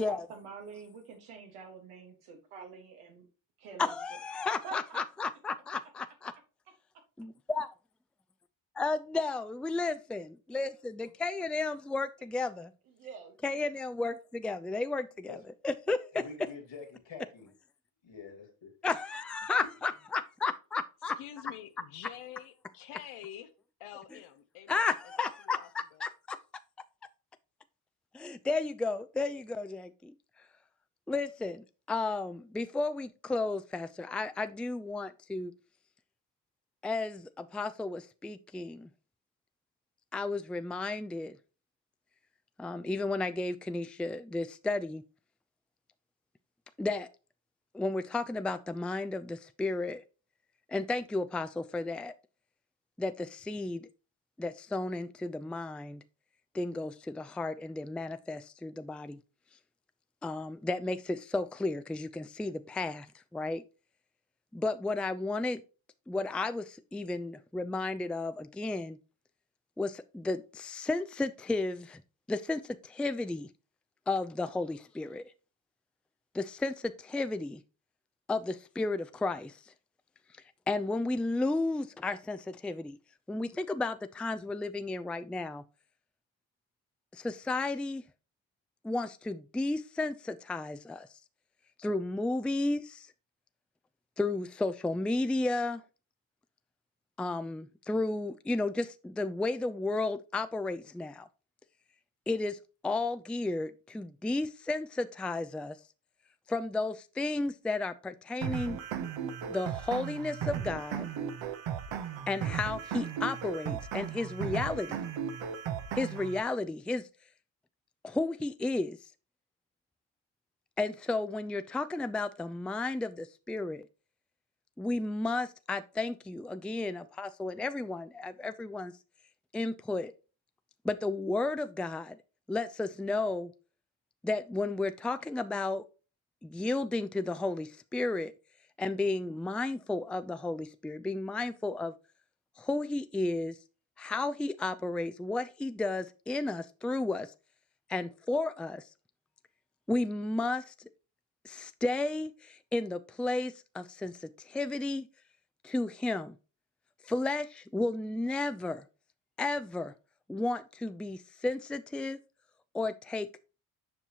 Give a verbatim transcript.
Yes. Marlene, we can change our name to Carlene and Kelly. uh, no, we listen, listen. The K and M's work together. Yes. K and M works together. They work together. We can get Jackie Khaki. Yeah, that's it. Excuse me, J K L M. There you go. There you go, Jackie. Listen, um, before we close, Pastor, I, I do want to, as Apostle was speaking, I was reminded, um, even when I gave Kanisha this study, that when we're talking about the mind of the Spirit, and thank you, Apostle, for that, that the seed that's sown into the mind then goes to the heart and then manifests through the body. Um, that makes it so clear because you can see the path, right? But what I wanted, what I was even reminded of again, was the sensitive, the sensitivity of the Holy Spirit, the sensitivity of the Spirit of Christ. And when we lose our sensitivity, when we think about the times we're living in right now, society wants to desensitize us through movies, through social media, um, through, you know, just the way the world operates now. It is all geared to desensitize us from those things that are pertaining the holiness of God and how he operates and his reality, his reality, his who he is. And so when you're talking about the mind of the Spirit, we must, I thank you again, Apostle, and everyone, everyone's input. But the Word of God lets us know that when we're talking about yielding to the Holy Spirit and being mindful of the Holy Spirit, being mindful of who he is, how he operates, what he does in us, through us, and for us, we must stay in the place of sensitivity to him. Flesh will never, ever want to be sensitive or take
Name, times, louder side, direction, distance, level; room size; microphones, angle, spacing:
voice 1, 0.0-3.3 3.6-4.0 4.6-5.0 12.9-13.4, right 5 dB, 90° right, 1.7 m, -46 dB
voice 2, 3.8-6.3 7.2-7.7 8.8-12.7 13.4-15.4 15.6-16.2 18.8-21.2 24.7-26.4 28.1-30.1 31.1-35.5 36.8-38.9 40.1-41.4 42.6-45.0 46.8-47.1 47.7-50.0 50.7-52.1 53.0-53.9 54.4-56.0 56.5-59.2 60.2-63.1 63.3-63.6 64.5-65.6 66.1-69.0 69.8-72.0 72.3-73.5 74.1-75.3 76.3-77.6 78.3-79.6 80.7-83.0 83.3-85.6 87.1-88.0 88.8-91.1 91.8-93.1 94.2-95.8 97.2-101.3 102.3-102.6 102.8-105.8 106.5-108.8 109.5-111.1 112.3-115.0 115.9-117.0 118.0-119.0 120.8-123.9 124.8-128.9 129.5-130.1 130.8-132.2 132.5-133.5 134.2-135.8 136.4-138.3 138.8-141.9 142.6-143.5 144.0-147.3 147.9-148.8 149.9-150.7 151.4-155.1 155.6-156.3 157.0-158.8 159.4-159.9 160.3-162.2 162.7-163.3, left 2 dB, ahead, 0.4 m, -33 dB
voice 3, 16.1-17.5 18.0-18.7, left 5 dB, 60° left, 2.3 m, -46 dB
voice 4, 21.2-23.5 23.8-25.0 25.5-26.1, left 11 dB, 80° left, 0.9 m, -47 dB
sound 1, 108.4-116.4, right 8 dB, 65° right, 1.0 m, -36 dB
7.4 x 5.4 x 2.9 m
supercardioid pair, 55°, 49 cm